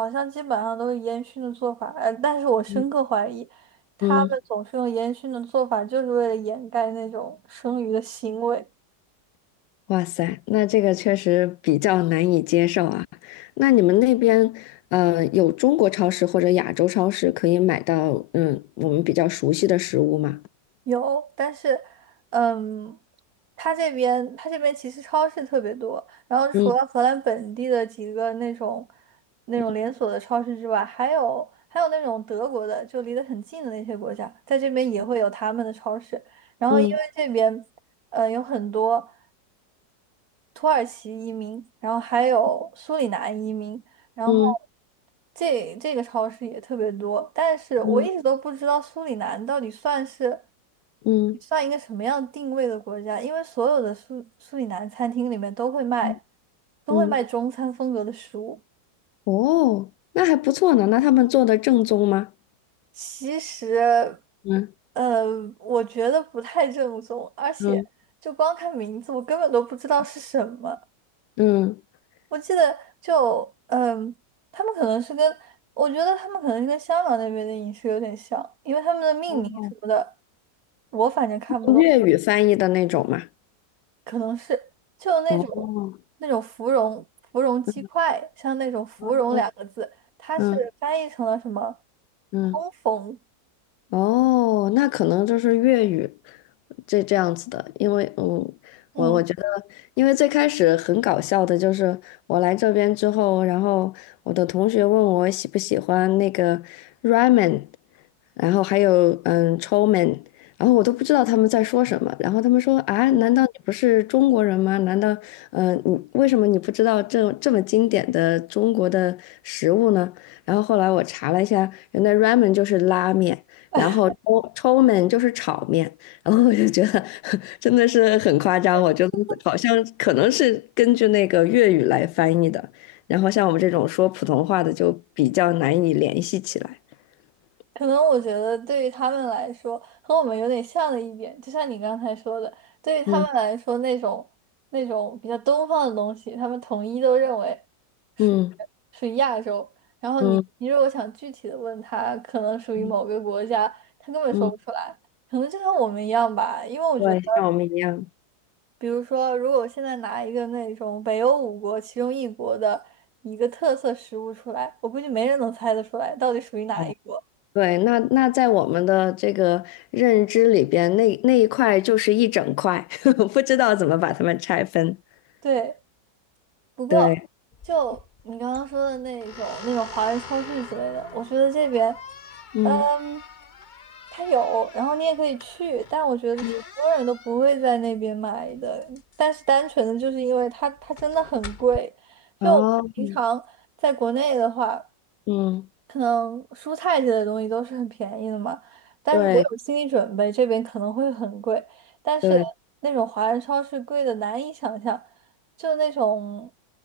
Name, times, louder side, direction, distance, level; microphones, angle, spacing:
voice 1, 0.0-3.5 4.0-8.6 20.9-21.9 22.3-23.0 23.6-26.0 26.3-28.9 29.5-36.2 36.6-37.6 38.1-39.1 40.6-43.8 44.2-44.6 45.4-50.4 51.5-54.2 54.5-56.2 56.9-58.6 63.0-64.2 65.0-67.8 68.2-70.8 72.3-74.1 74.5-75.4 75.8-80.1 80.9-81.8 84.1-84.7 85.0-85.7 86.2-87.0 87.3-87.7 87.9-89.9 90.2-91.8 92.5-93.2 98.9-99.2 113.1-113.2 123.7-124.0 128.7-128.8 137.8-142.5 142.8-144.2 144.7-147.6 149.0-149.7 150.0-153.8 154.1-154.9 155.3-157.4 158.8-162.8 163.2-167.2 175.4-175.8 176.8-177.1 177.7-178.0 178.2-182.0 182.6-183.2 184.1-191.9 192.4-192.6 193.0-193.5 193.8-194.8 195.9-198.6 199.0-201.7 202.0-202.5 202.8-205.1 205.6-206.5, right 8 dB, 60° right, 1.4 m, -25 dB
voice 2, 9.9-20.4 26.5-26.7 36.7-37.0 44.3-44.5 47.8-48.1 51.0-51.4 56.0-56.1 56.9-57.1 59.3-59.9 60.1-62.3 64.5-64.7 67.6-67.8 71.4-71.8 79.3-79.7 81.6-83.3 85.3-86.0 89.0-89.4 90.4-90.6 92.3-92.6 93.9-96.1 96.9-98.5 99.0-99.6 100.0-107.7 108.4-110.2 110.6-123.4 123.8-132.7 133.1-136.8 143.1-143.3 148.2-148.5 150.2-150.4 152.8-152.9 154.3-154.5 157.0-158.1 166.8-166.9 167.6-175.0 176.9-177.2 182.5-182.8 186.4-186.6 192.4-193.2 195.3-195.7 199.1-199.4 202.2-202.4, left 17 dB, 80° left, 1.2 m, -20 dB
sound 1, 177.5-191.8, left 6 dB, 40° left, 0.7 m, -43 dB
omnidirectional pair, 1.9 m